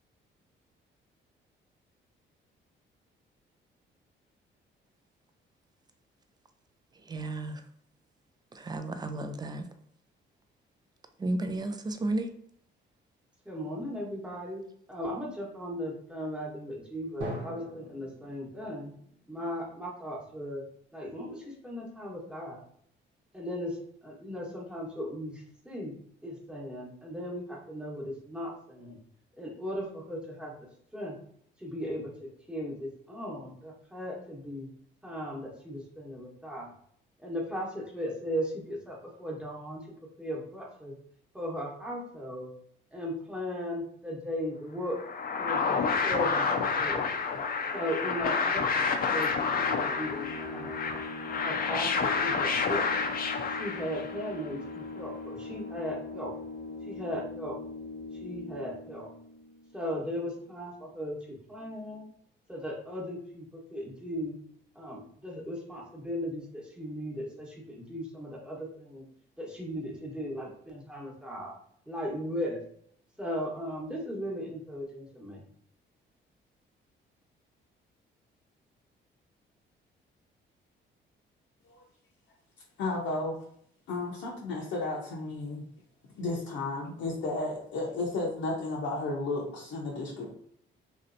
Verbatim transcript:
Yeah, I, lo- I love that. Anybody else this morning? Good morning, everybody. Um, I'm gonna jump on the Gun Rising with G, but I was thinking the same thing. My my thoughts were like, when was she spending time with God? And then it's uh, you know sometimes what we see is saying, and then we have to know what it's not saying. In order for her to have the strength to be able to carry this on, there had to be time that she was spending with God. And the passage where it says she gets up before dawn to prepare breakfast for her household and plan the day's work for the servants of God. So in that breakfast where God would be um, her boss, even if she had handmaids to help, but she had help. She had help. She had help. So there was time for her to plan so that other people could do um, the responsibilities that she needed, so she could do some of the other things that she needed to do, like spend time with God, like rest. So um, this is really encouraging to me. I'll go. Um, something that stood out to me this time is that it, it says nothing about her looks in the description.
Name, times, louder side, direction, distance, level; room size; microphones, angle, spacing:
voice 1, 7.1-7.6 8.5-9.6 11.2-12.3, right 2 dB, 20° right, 0.4 m, -33 dB
voice 2, 13.4-14.6 14.9-18.9 19.3-20.6 20.9-22.6 23.3-23.8 24.0-25.9 26.2-29.0 29.3-31.2 31.6-34.7 35.0-36.7 37.2-39.8 40.2-40.9 41.3-42.5 42.9-45.0 45.4-47.0 47.7-50.7 51.4-52.9 53.5-56.3 56.8-57.6 58.1-59.1 59.7-62.1 62.5-64.4 64.7-69.1 69.4-71.5 71.9-72.6 73.2-75.4, equal, 5° right, 1.0 m, -37 dB
Drum, 17.2-20.9, right 1 dB, 85° right, 1.3 m, -43 dB
sound 1, 44.9-54.3, left 5 dB, 50° left, 0.5 m, -29 dB
sound 2, 48.9-60.1, left 3 dB, 20° left, 0.7 m, -41 dB
voice 3, 82.8-83.4 83.9-85.6 86.2-90.3, left 2 dB, 80° left, 0.7 m, -33 dB
3.1 x 2.7 x 2.6 m
cardioid pair, 90°, 20 cm